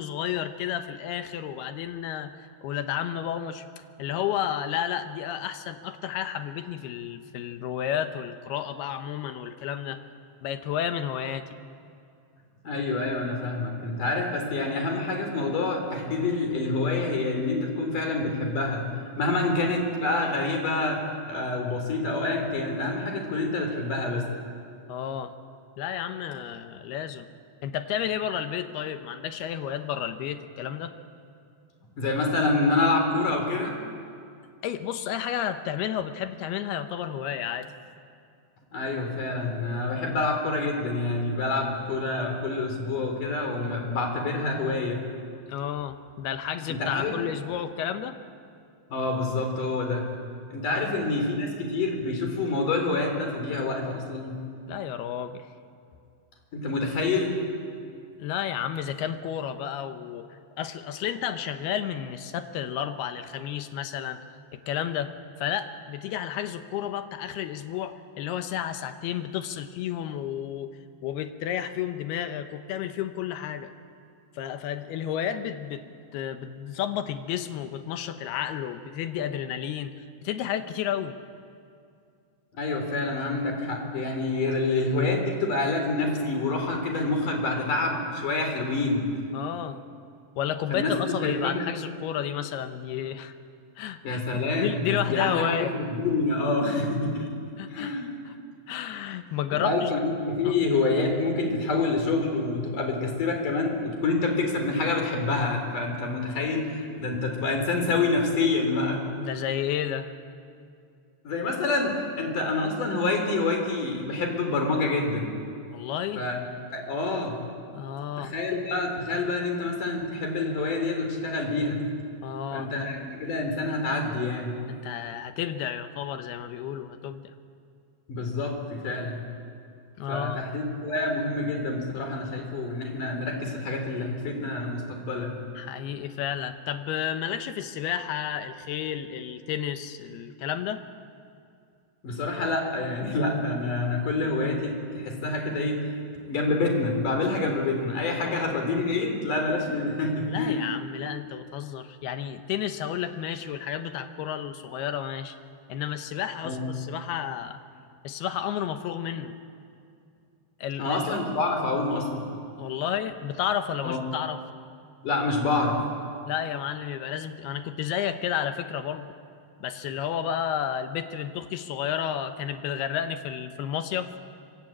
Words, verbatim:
صغير كده في الآخر، وبعدين ولاد عم بقى مش اللي هو لا لا دي احسن اكتر حاجه حببتني في ال... في الروايات والقراءه بقى عموما والكلام ده، بقت هوايه من هواياتي. ايوه ايوه انا فاهمك. انت عارف بس يعني اهم حاجه في موضوع تحديد ال- الهوايه هي ان انت تكون فعلا بتحبها مهما كانت بقى غريبه آه، وبسيطه او ايا كان، اهم حاجه تكون انت بتحبها بس. اه لا يا عم لازم. انت بتعمل ايه بره البيت؟ طيب ما عندكش اي هوايات بره البيت الكلام ده؟ زي مثلا ان انا العب كوره او كده. اي بص، اي حاجه بتعملها وبتحب تعملها يعتبر هوايه عادي. ايوه فعلا انا بحب العب كوره جدا، يعني بلعب كوره كل اسبوع وكده وبعتبرها هوايه. اه ده الحجز انت بتاع كل عارف، اسبوع والكلام ده. اه بالظبط هو ده. انت عارف ان في ناس كتير بيشوفوا موضوع الهوايات ده تضييع وقت اصلا. لا يا راجل. انت متخيل؟ لا يا عم اذا كان كوره بقى و... اصل اصل انت شغال من السبت للاربع للخميس مثلا الكلام ده، فلا بتيجي على حجز الكوره بقى بتاع اخر الاسبوع اللي هو ساعه ساعتين بتفصل فيهم و... وبتريح فيهم دماغك وبتعمل فيهم كل حاجه. ف... فالهوايات بت... بت... بتظبط الجسم وبتنشط العقل وبتدي ادرينالين، بتدي حاجات كتير قوي. ايوه فعلا عندك حق، يعني الهوايات دي بتبقى علاج نفسي وراحه كده لمخك بعد تعب شويه حلوين. اه ولا كوبايه فالناس القصب اللي بعد حجز بتقريبا، الكوره دي مثلا دي يا دي, دي سلام دي لوحدها احلى حاجه في هوايه. الدنيا اه. ما انت عارف جربتش؟ كمان إن في هوايات ممكن تتحول لشغل وتبقى بتكسبك كمان وتكون انت بتكسب من حاجه بتحبها، فانت متخيل؟ ده انت تبقى انسان سوي نفسيا بقى. ده زي ايه ده؟ زي مثلا انت، انا اصلا هوايتي هوايتي بحب البرمجه جدا. ف والله. اه اه. تخيل بقى تخيل بقى ان انت مثلا تحب الهوايه دي وتشتغل بيها، فانت اه كده انسان هتعدي يعني. انت هتبدع يعتبر زي ما بيقولوا هتبدع. بالظبط فعلا. اه فتحديد الهوايه مهم جدا بصراحه، انا شايفه ان احنا نركز في الحاجات اللي هتفيدنا مستقبلا. حقيقي فعلا. طب مالكش في السباحة، الخيل، التنس، الكلام ده؟ بصراحه لا يعني لا، انا انا كل هواياتي تحسها كده ايه، جنب بيتنا بعملها جنب بيتنا، اي حاجه هتوديني بعيد لا بلاش لا يا منها. عم لا انت بتهزر. يعني تنس هقول لك ماشي، والحاجات بتاع الكرة الصغيرة ماشي، انما السباحة يا اسطى السباحة، السباحة امر مفروغ منه. ال... انا ال... اصلا مش بعرف اعوم اصلا. والله بتعرف ولا مش اه بتعرف؟ لا مش بعرف. لا يا معلم يبقى لازم ت... انا كنت زيك كده على فكره برضه، بس اللي هو بقى البت بنت اختي الصغيره كانت بتغرقني في ال- في المصيف،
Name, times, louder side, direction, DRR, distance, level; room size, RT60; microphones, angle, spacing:
voice 1, 0.0-10.0 10.4-11.5 19.2-19.4 24.9-25.3 25.8-27.3 27.6-30.9 34.6-37.7 45.5-48.2 50.7-50.9 54.7-55.5 58.2-64.2 64.5-65.1 65.4-70.7 71.0-73.7 74.3-75.8 76.1-80.0 80.2-81.2 89.3-89.8 90.4-93.3 93.8-95.8 97.6-97.9 98.3-98.4 98.7-99.9 100.5-100.6 109.2-110.1 115.7-116.2 117.7-118.3 122.2-122.7 124.7-127.3 130.0-130.4 135.6-140.8 148.2-148.5 150.3-155.4 155.7-157.6 158.0-159.4 160.6-161.2 162.6-164.4 166.3-169.1 169.6-174.1, left 10 dB, 70° left, 8 dB, 2.6 m, -31 dB
voice 2, 12.6-18.9 19.2-24.3 31.9-33.8 38.7-45.0 46.7-47.2 48.9-50.1 50.5-54.4 56.5-57.4 82.6-89.1 90.7-90.9 91.2-91.7 94.0-97.3 97.7-98.1 99.6-109.1 111.2-115.3 116.2-116.4 116.7-117.4 118.2-121.8 122.5-124.6 128.1-129.2 130.1-135.4 142.0-145.9 146.3-150.6 156.4-156.7 160.8-162.3 163.8-164.0 165.0-165.8, left 3 dB, 45° left, 4 dB, 5.0 m, -27 dB
25.5 x 24.5 x 8.8 m, 2.4 s
omnidirectional pair, 5.5 m